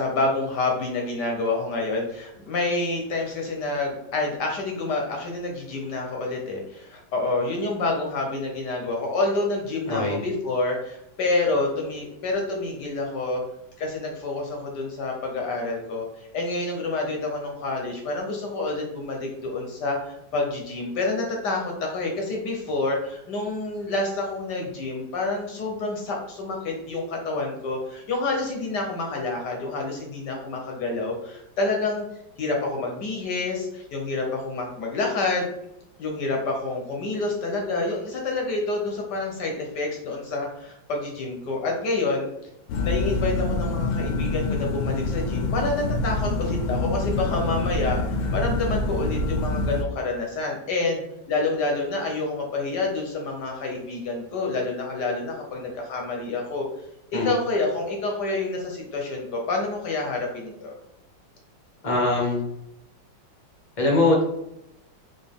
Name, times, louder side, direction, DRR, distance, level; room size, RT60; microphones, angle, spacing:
voice 1, 0.0-13.4 13.8-32.0 32.4-35.5 36.0-42.3 42.8-56.7 57.1-60.7, left 3 dB, 65° left, 1 dB, 1.3 m, -28 dB
voice 2, 9.9-10.3 57.1-57.3 61.8-62.4 63.8-64.2, left 2 dB, 25° left, -1 dB, 0.9 m, -22 dB
sound 1, 42.7-49.8, left 2 dB, 90° left, 1.5 m, -26 dB
4.3 x 3.6 x 3.4 m, 0.82 s
omnidirectional pair, 2.1 m